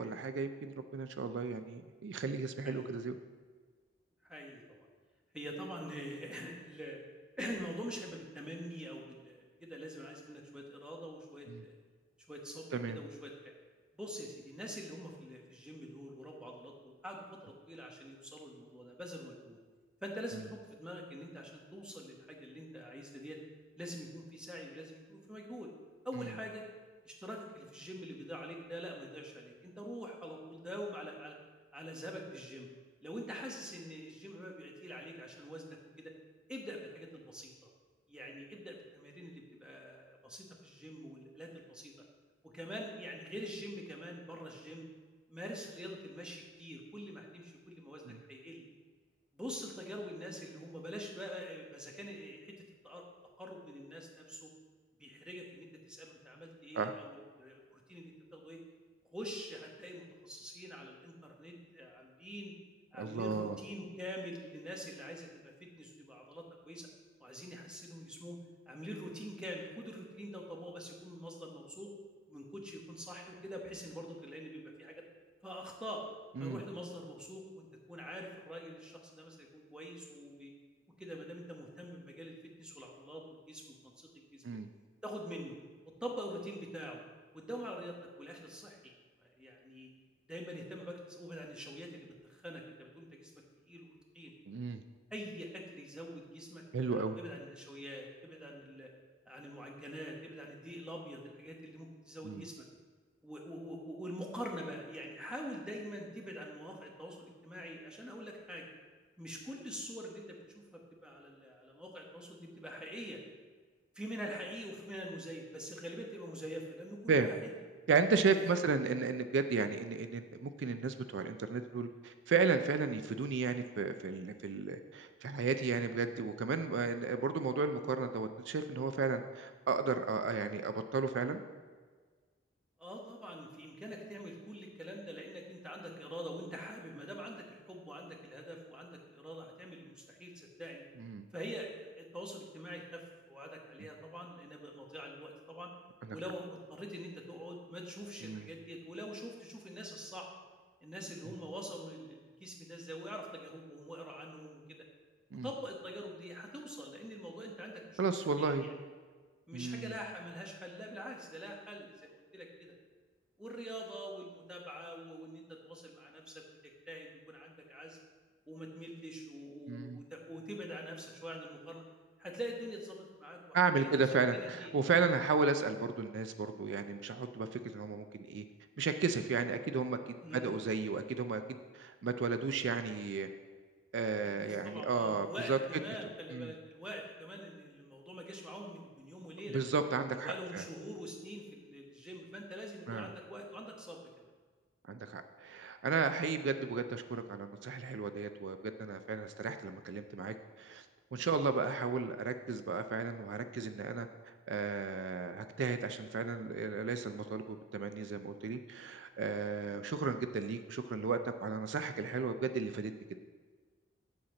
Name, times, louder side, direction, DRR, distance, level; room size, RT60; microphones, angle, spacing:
voice 1, 0.0-3.2 11.5-11.6 12.7-13.0 26.2-26.3 48.1-48.2 56.7-56.9 63.0-63.6 76.4-76.6 84.4-84.7 94.5-94.8 96.7-97.2 102.2-102.5 117.1-117.3 117.9-131.4 141.0-141.2 148.2-148.5 155.3-155.5 158.0-158.7 159.5-159.9 169.7-170.0 173.5-178.4 178.8-181.4 181.7-183.3 183.9-185.6 186.3-186.5 189.5-190.6 192.9-193.1 194.9-200.8 201.1-212.9, right 4 dB, 75° right, 10 dB, 0.4 m, -34 dB
voice 2, 2.6-3.0 4.2-4.9 5.3-7.0 7.4-11.8 12.3-13.3 13.9-19.6 20.0-23.4 23.8-25.7 26.0-26.7 27.0-31.3 31.7-32.7 33.0-35.7 36.0-36.1 36.5-37.7 38.1-41.9 42.4-44.8 45.3-48.7 49.3-52.6 52.8-53.0 53.4-54.5 55.0-58.6 59.1-62.5 62.9-66.9 67.2-68.4 68.7-71.9 72.3-75.0 75.4-76.0 76.4-80.5 81.0-84.4 85.0-85.6 85.8-87.0 87.3-88.9 89.2-89.9 90.3-93.3 93.7-94.3 95.1-98.9 99.3-102.7 103.2-108.7 109.2-113.2 113.9-117.5 118.3-118.5 132.8-140.9 141.3-145.7 146.1-150.3 150.8-154.8 155.3-158.0 158.4-158.8 159.5-162.8 163.4-166.4 166.9-168.0 168.5-171.8 172.2-174.0 174.3-174.7 180.2-180.6 184.2-189.6 190.2-194.2, equal, 5° right, -1 dB, 1.1 m, -45 dB
7.7 x 4.3 x 7.0 m, 1.5 s
head